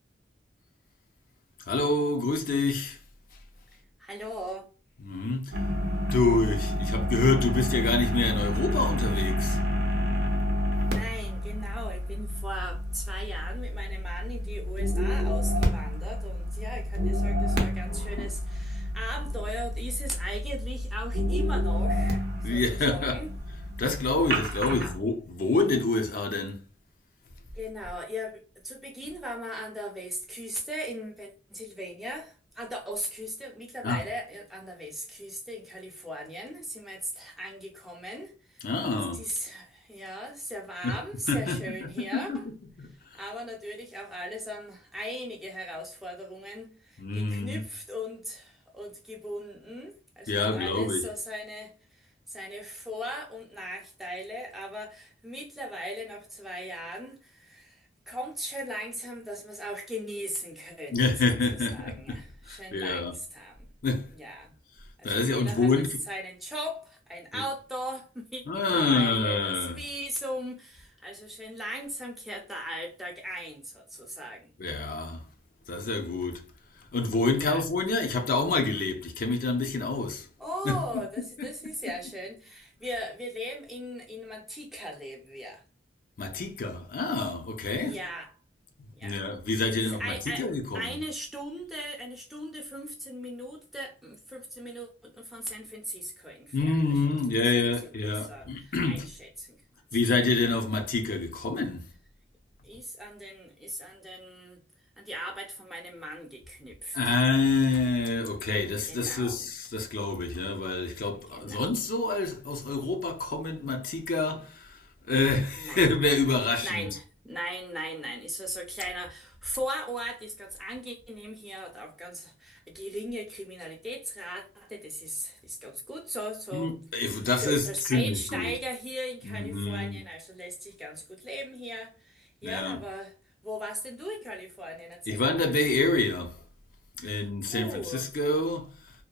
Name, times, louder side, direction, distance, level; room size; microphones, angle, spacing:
voice 1, 1.7-3.0 5.0-5.6 6.1-9.6 17.9-18.3 22.4-23.2 23.8-26.6 33.8-34.0 38.6-39.3 40.8-41.0 41.3-42.4 42.8-43.2 47.0-47.6 50.3-51.0 60.9-63.2 63.8-64.1 65.0-66.0 67.3-67.4 68.5-69.8 74.6-75.2 75.7-76.5 76.9-80.3 80.6-81.0 86.2-88.0 89.0-91.0 96.5-99.1 99.9-101.9 106.9-116.9 126.5-128.5 129.2-130.0 132.4-132.8 135.1-136.4 137.0-138.9, left 3 dB, 50° left, 0.4 m, -27 dB
voice 2, 4.0-4.7 10.9-22.6 22.9-23.3 23.9-24.0 24.6-24.9 27.5-38.7 39.1-42.4 43.1-61.4 61.7-63.7 64.1-64.5 65.0-65.7 66.1-74.5 77.4-77.6 80.4-85.6 87.8-88.3 89.0-89.2 89.8-90.5 90.7-96.8 98.0-99.6 102.6-104.6 105.0-107.2 108.9-109.5 111.3-111.6 115.6-115.9 116.6-126.7 127.4-133.1 133.4-135.5 137.0-138.1, equal, ahead, 0.5 m, -38 dB
sound 1, 5.5-25.0, left 1 dB, 60° right, 0.6 m, -29 dB
2.7 x 2.1 x 2.2 m
head